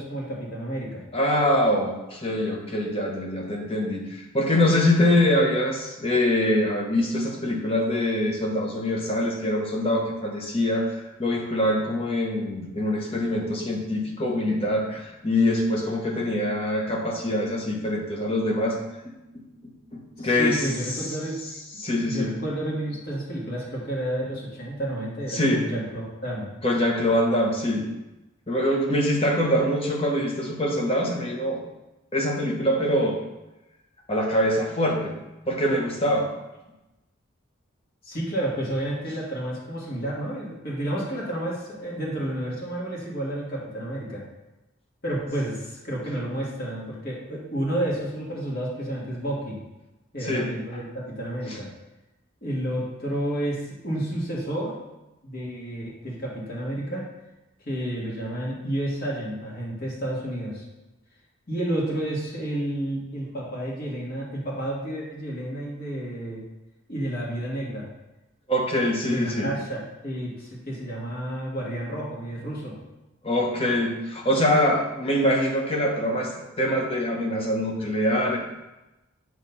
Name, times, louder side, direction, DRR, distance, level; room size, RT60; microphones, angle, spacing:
voice 1, 0.0-1.0 20.2-21.5 22.0-26.5 38.0-44.2 45.0-49.6 50.1-51.7 52.4-54.8 55.2-57.1 57.7-60.6 61.5-66.4 66.9-67.9 69.1-72.7, right 1 dB, 45° left, -5 dB, 1.8 m, -30 dB
voice 2, 1.1-18.8 19.0-19.1 19.9-21.1 21.8-22.3 25.3-25.6 26.6-27.9 28.5-31.6 32.1-33.2 34.1-35.1 35.5-36.3 50.2-50.5 51.5-51.6 68.5-69.5 73.2-78.4, left 1 dB, 30° left, -1 dB, 1.0 m, -24 dB
6.5 x 3.1 x 5.5 m, 0.98 s
head